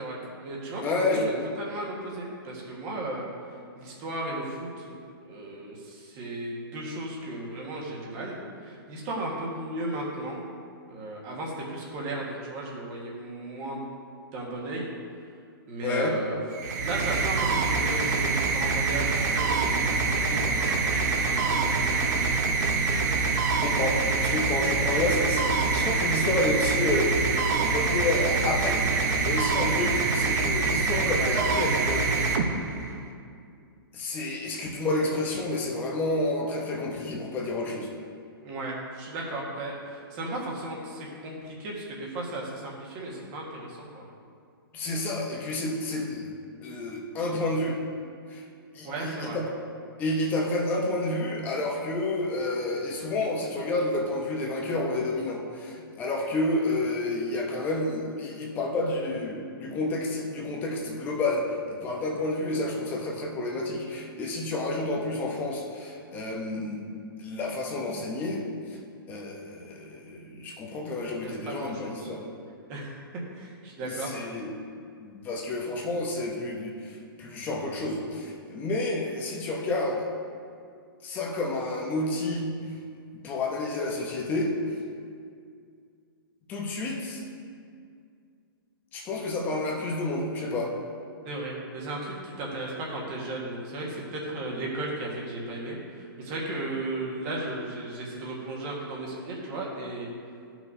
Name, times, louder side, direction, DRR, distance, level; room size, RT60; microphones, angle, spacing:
voice 1, 0.0-10.5 10.9-13.8 14.3-14.9 15.7-16.4 16.7-22.4 38.4-44.0 48.8-49.4 71.2-72.1 72.7-74.2 91.2-100.1, right 2 dB, 25° right, -3 dB, 1.5 m, -35 dB
voice 2, 0.8-1.2 15.8-16.2 23.5-32.1 33.9-37.9 44.7-46.3 46.6-47.8 48.3-48.4 48.7-49.4 50.0-66.9 67.2-68.4 69.1-72.2 73.8-74.6 75.0-80.1 81.0-82.5 83.2-84.8 86.5-87.2 88.9-90.7, left 2 dB, 15° left, -1 dB, 0.9 m, -30 dB
sound 1, 16.5-33.0, right 4 dB, 45° right, 0.8 m, -25 dB
13.5 x 6.0 x 2.7 m, 2.3 s
hypercardioid pair, 165°, 12 cm